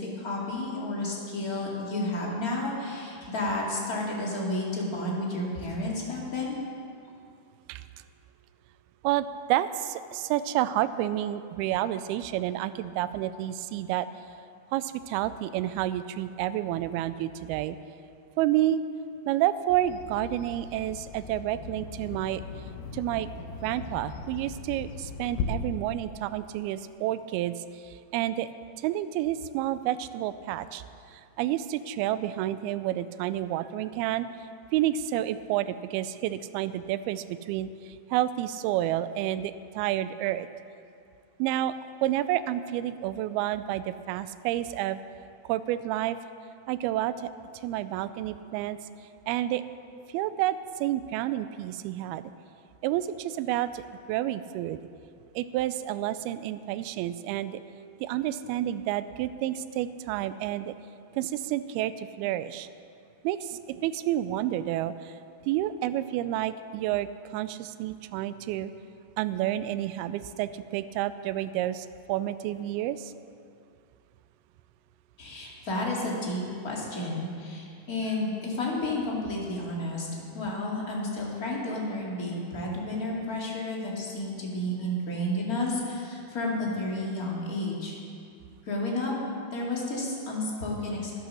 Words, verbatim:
specific hobby or skill you have now that started as a way to bond with your parents back then? Well, that's such a heartwarming realization, and I can definitely see that hospitality in how you treat everyone around you today. For me, my love for gardening is a direct link to my to my grandpa, who used to spend every morning talking to his four kids and tending to his small vegetable patch. I used to trail behind him with a tiny watering can, feeling so important because he'd explain the difference between healthy soil and tired earth. Now, whenever I'm feeling overwhelmed by the fast pace of corporate life, I go out to my balcony plants and feel that same grounding peace he had. It wasn't just about growing food, it was a lesson in patience and the understanding that good things take time and consistent care to flourish. Makes it makes me wonder though, do you ever feel like you're consciously trying to unlearn any habits that you picked up during those formative years? That is a deep question. And if I'm being completely honest, well, I'm still trying to unlearn the breadwinner pressure that seemed to be ingrained in us from a very young age. Growing up, there was this unspoken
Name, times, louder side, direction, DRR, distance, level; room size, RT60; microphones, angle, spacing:
voice 1, 0.0-6.6 75.2-88.0 88.7-89.1 89.5-91.2, left 1 dB, 30° left, -4 dB, 1.9 m, -31 dB
voice 2, 9.0-14.1 14.7-17.8 18.4-18.8 19.3-22.4 22.9-23.3 23.6-28.5 28.8-30.8 31.1-34.3 34.7-40.5 41.4-41.8 42.0-45.0 45.5-46.2 46.7-47.3 47.6-48.8 49.3-49.6 50.1-52.2 52.8-54.8 55.4-57.6 58.0-60.7 61.2-62.7 63.2-65.2 65.5-68.7 69.2-73.1, right 13 dB, 85° right, 13 dB, 2.4 m, -29 dB
Bird vocalization bird call bird song, 19.7-25.4, left 6 dB, 75° left, 2.7 m, -39 dB
11.5 x 11.0 x 6.4 m, 2.4 s
omnidirectional pair, 4.5 m